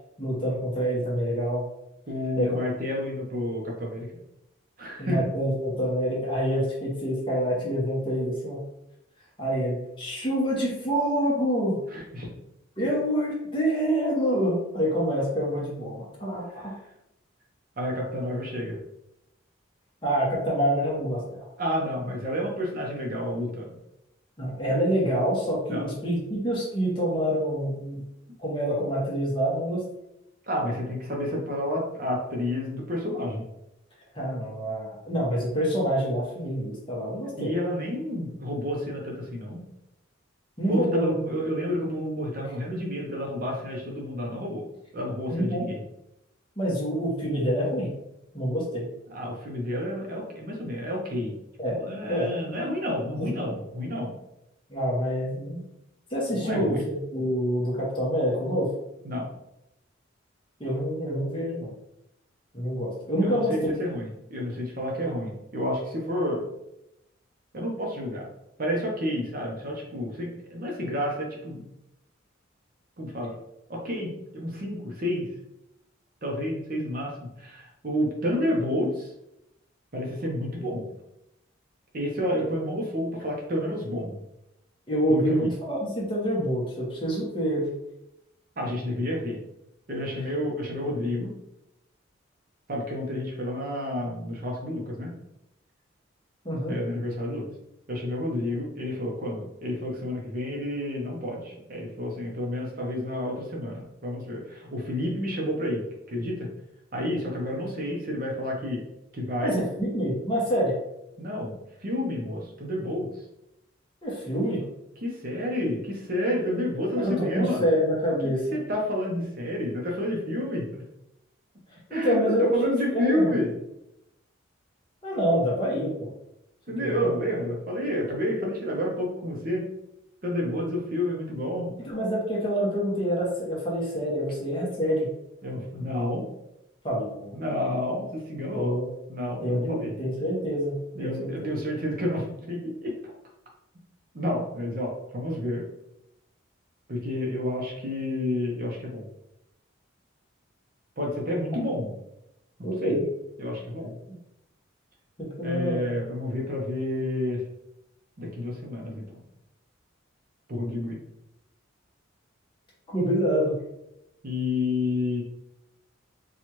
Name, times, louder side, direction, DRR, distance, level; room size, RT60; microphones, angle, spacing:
voice 1, 0.2-1.6 2.4-2.5 5.0-8.6 9.4-11.8 12.8-16.7 20.0-21.5 24.4-28.0 28.4-29.8 34.1-37.6 40.6-41.1 45.3-45.7 46.6-47.9 48.3-48.8 51.6-51.8 52.1-52.3 53.1-53.3 54.7-55.6 56.1-58.7 60.6-61.7 62.5-63.7 84.9-87.7 96.4-96.7 109.4-110.7 114.0-114.6 117.0-118.4 121.9-122.7 123.0-123.3 125.0-126.1 126.8-127.1 131.8-135.1 136.8-137.3 138.5-138.9 139.4-141.3 152.6-153.0 155.2-155.8 162.9-163.6, equal, 25° left, -4 dB, 1.0 m, -26 dB
voice 2, 2.1-4.1 4.8-5.2 11.9-12.3 17.8-18.8 21.6-23.8 25.7-25.8 30.5-33.4 37.4-39.6 40.7-44.7 44.9-45.8 49.1-51.4 51.7-54.1 56.3-56.9 59.0-59.3 63.2-66.5 67.5-68.2 68.6-71.6 73.0-73.3 73.7-75.3 76.2-79.1 79.9-80.8 81.9-84.2 85.1-85.5 88.6-89.4 89.9-91.3 92.7-95.1 96.7-97.5 97.9-106.5 106.9-108.8 109.1-109.6 111.2-113.1 115.0-117.6 118.5-120.7 121.9-123.5 126.7-129.6 130.2-131.7 135.4-136.3 137.3-138.8 139.1-140.0 140.9-142.9 144.1-145.7 146.9-149.1 151.0-151.9 152.6-153.0 153.4-153.9 155.4-157.4 158.2-159.2 160.5-161.0 164.2-165.2, left 1 dB, 45° right, -1 dB, 0.7 m, -30 dB
4.4 x 2.4 x 2.9 m, 0.85 s
head